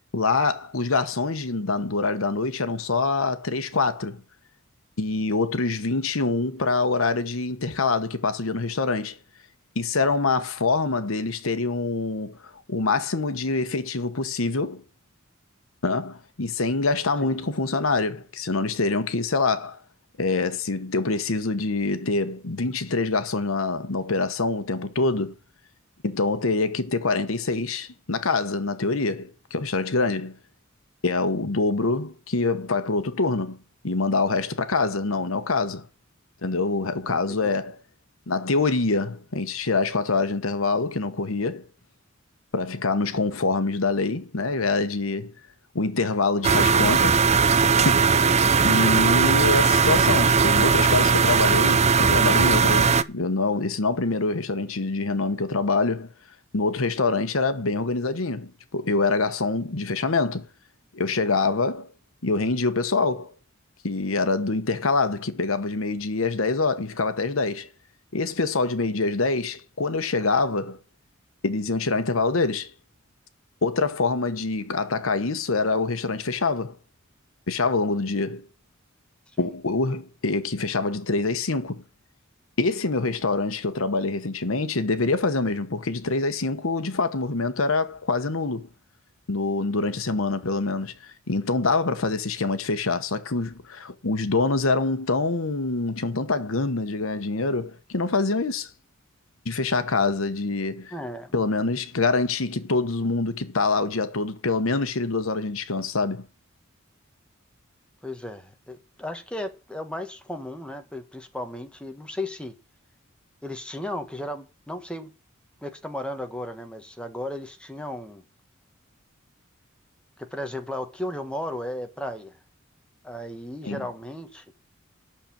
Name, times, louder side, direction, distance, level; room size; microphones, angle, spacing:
voice 1, 0.1-4.2 5.0-9.2 9.7-14.8 15.8-19.8 20.2-25.3 26.0-30.4 31.0-33.6 33.8-35.9 36.4-37.8 38.3-41.7 42.5-45.3 45.7-47.2 47.8-56.1 56.5-60.4 60.9-61.9 62.2-63.3 63.8-67.7 68.1-70.8 71.4-72.7 73.6-76.8 77.5-78.5 79.4-81.8 82.6-88.7 89.3-98.7 99.4-100.9 101.3-106.3 123.6-123.8, left 3 dB, 80° left, 1.1 m, -25 dB
voice 2, 37.0-37.5 79.4-79.5 100.9-101.3 108.0-112.5 113.4-115.1 115.6-118.2 120.2-122.4 123.0-124.4, left 1 dB, 5° left, 1.4 m, -35 dB
sound 1, 46.4-53.0, right 5 dB, 35° right, 0.6 m, -19 dB
8.8 x 6.7 x 8.7 m
head